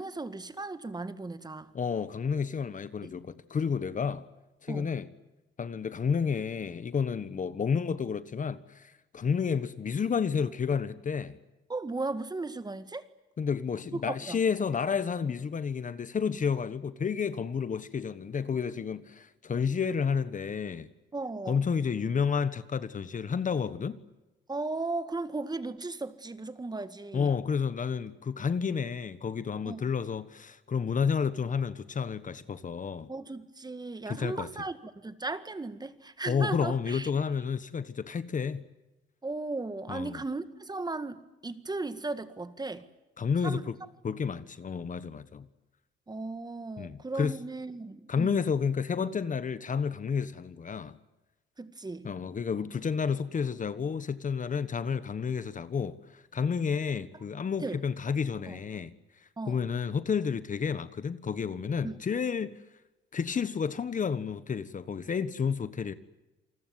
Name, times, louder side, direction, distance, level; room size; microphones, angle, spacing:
voice 1, 0.0-1.7 4.7-4.9 11.7-13.1 13.9-14.4 21.1-21.6 24.5-27.3 29.6-29.9 33.1-37.1 39.2-42.9 43.4-43.6 46.1-48.4 51.6-52.1 57.6-57.8 58.5-58.6 59.4-59.6 61.8-62.0, right 3 dB, 20° right, 1.8 m, -36 dB
voice 2, 1.7-4.2 4.6-5.1 5.6-11.4 13.4-20.9 21.5-24.0 27.1-33.1 34.1-34.5 36.3-38.6 39.9-40.2 43.2-43.8 44.0-45.5 46.8-47.4 48.1-51.0 52.0-58.9 59.5-62.6 63.1-66.0, left 6 dB, 40° left, 1.4 m, -30 dB
28.0 x 20.5 x 9.5 m
cardioid pair, 90°, 20 cm